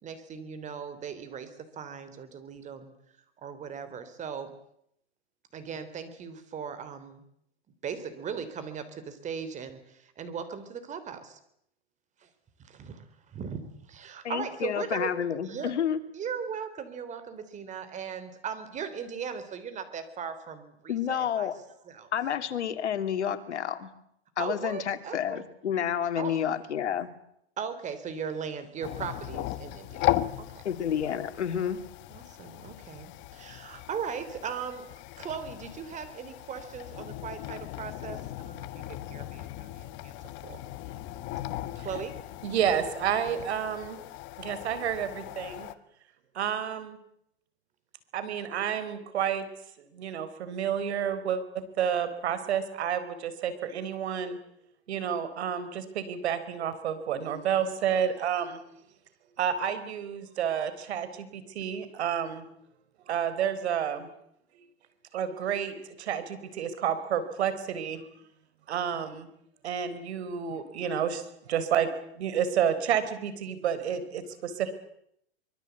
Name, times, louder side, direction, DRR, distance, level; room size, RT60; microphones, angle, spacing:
voice 1, 0.0-2.9 3.4-4.5 5.5-7.2 7.8-11.4 12.2-12.3 12.6-13.6 13.9-15.1 15.4-15.7 16.1-21.5 21.9-22.1 23.5-23.7 24.4-25.4 26.2-26.4 27.6-30.6 32.1-34.9 35.2-40.6 41.8-42.1, right 7 dB, 20° right, 11 dB, 3.5 m, -38 dB
voice 2, 14.2-16.0 20.9-21.6 22.1-23.9 24.4-27.1 30.6-31.8, left 9 dB, 90° left, 8 dB, 2.8 m, -30 dB
sound 1, 28.8-45.7, left 15 dB, 35° left, 1.3 m, -37 dB
voice 3, 42.4-44.0 44.4-45.7 46.3-47.0 48.1-49.4 49.9-54.4 54.9-58.6 59.4-62.5 63.1-64.1 65.1-68.0 68.7-69.3 69.6-74.7, right 8 dB, 70° right, 13 dB, 4.3 m, -30 dB
24.5 x 23.0 x 8.3 m, 0.74 s
hypercardioid pair, 140°, 33 cm